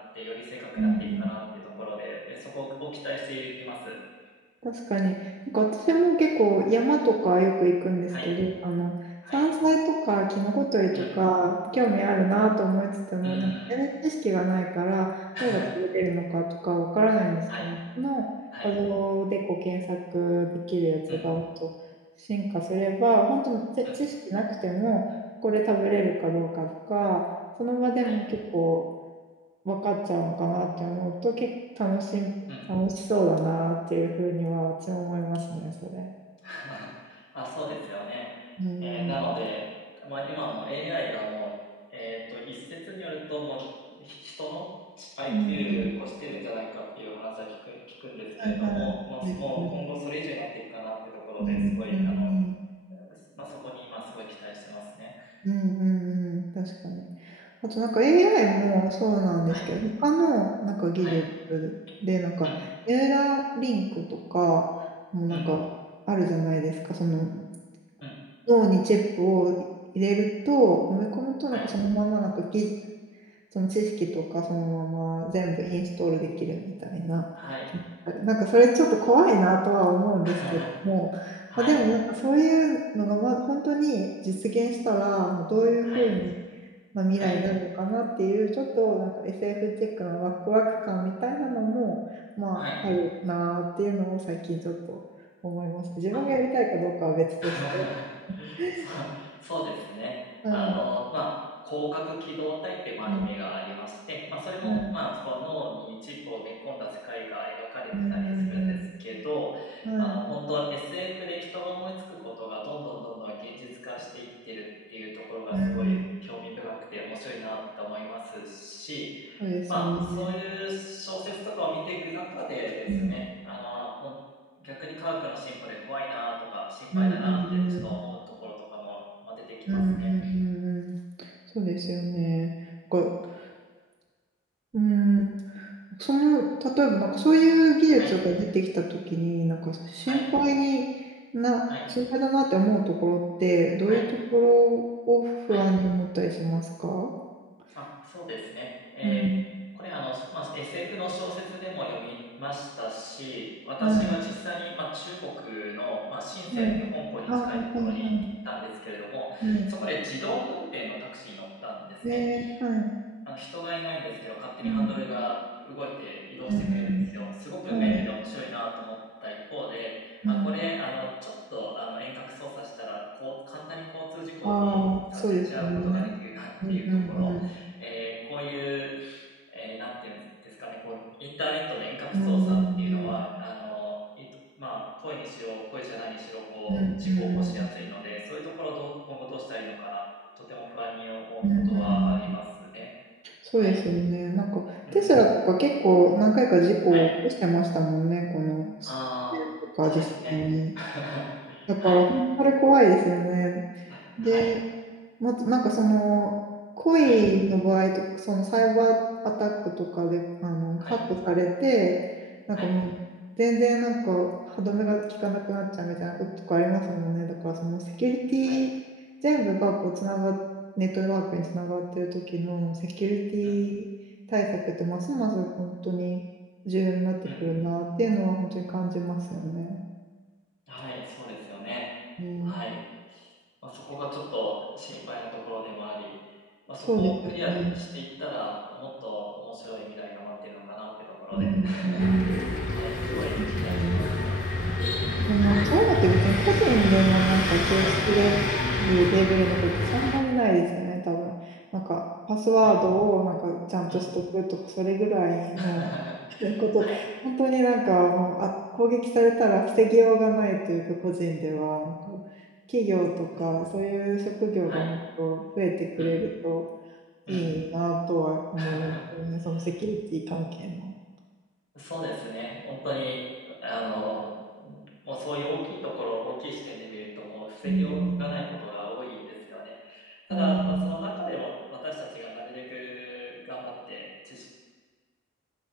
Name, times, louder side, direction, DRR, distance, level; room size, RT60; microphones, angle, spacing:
voice 1, 0.0-4.0 8.1-8.3 9.2-9.5 10.9-11.1 13.2-13.8 15.3-15.7 17.5-17.7 18.5-18.7 21.1-21.2 23.8-24.0 28.0-28.2 32.5-32.7 36.4-39.7 40.0-41.5 41.9-44.7 45.0-52.3 52.9-55.4 59.5-59.7 61.0-61.2 62.4-62.6 65.3-65.5 68.0-68.1 71.5-71.7 77.3-77.7 80.2-80.7 81.5-81.8 85.8-86.1 87.2-87.4 92.5-92.8 96.1-96.2 97.4-98.0 98.3-101.3 101.6-124.2 124.6-130.3 138.0-138.1 140.0-140.2 141.7-141.8 143.9-144.0 145.5-145.6 147.7-149.2 149.7-158.1 158.4-162.5 163.3-168.9 169.2-174.8 175.1-184.3 184.6-190.0 190.4-192.9 193.5-193.8 194.8-195.1 196.9-197.1 198.8-199.4 199.8-200.4 200.7-202.0 203.9-204.5 207.0-207.2 210.8-211.0 212.5-212.7 218.4-218.6 223.4-223.6 227.2-227.4 230.7-232.1 232.4-232.8 233.1-233.3 233.6-236.3 236.7-242.1 242.7-244.4 245.0-245.4 247.7-247.9 252.6-252.7 253.9-254.1 255.6-257.0 263.5-263.6 264.6-264.9 266.0-266.1 267.3-267.5 268.6-269.0 269.4-269.8 271.7-274.8 275.0-284.5, equal, 70° left, -2 dB, 1.5 m, -36 dB
voice 2, 0.8-1.3 4.6-18.3 18.6-21.7 22.2-25.0 25.4-27.3 27.6-28.8 29.7-32.3 32.7-36.1 38.6-39.2 45.3-45.9 48.4-48.9 49.2-49.7 51.4-52.5 55.4-61.8 62.0-62.5 62.9-65.7 66.1-67.5 68.5-69.6 69.9-72.7 73.5-77.3 78.1-86.3 86.9-95.0 95.4-97.9 98.6-98.9 100.4-100.8 103.1-103.2 104.6-104.9 107.9-108.9 109.9-110.2 115.5-116.1 119.4-120.4 122.9-123.2 126.9-128.0 129.7-133.5 134.7-135.7 136.0-141.0 141.3-141.6 142.0-144.0 144.3-147.1 149.0-149.4 153.8-154.2 156.5-156.8 157.3-158.3 159.4-159.7 162.0-162.9 164.6-164.9 166.4-167.1 167.7-168.0 170.2-170.5 174.4-176.1 176.6-177.5 182.1-183.1 186.7-187.6 191.4-192.4 193.4-198.9 199.3-199.5 199.8-200.7 201.7-203.9 204.2-204.6 205.2-206.3 206.8-212.0 212.5-212.9 213.3-218.7 219.2-220.4 220.8-223.9 224.3-226.2 226.7-229.8 232.2-232.6 236.9-237.1 237.5-237.7 241.3-242.4 243.7-244.0 245.0-248.4 248.8-255.9 256.4-262.2 262.7-266.6 267.3-270.9 277.6-278.3 280.3-280.9, right 2 dB, 30° right, 0 dB, 0.3 m, -25 dB
sound 1, 242.0-250.2, left 2 dB, 45° left, 0.5 m, -27 dB
5.2 x 3.7 x 5.6 m, 1.4 s
head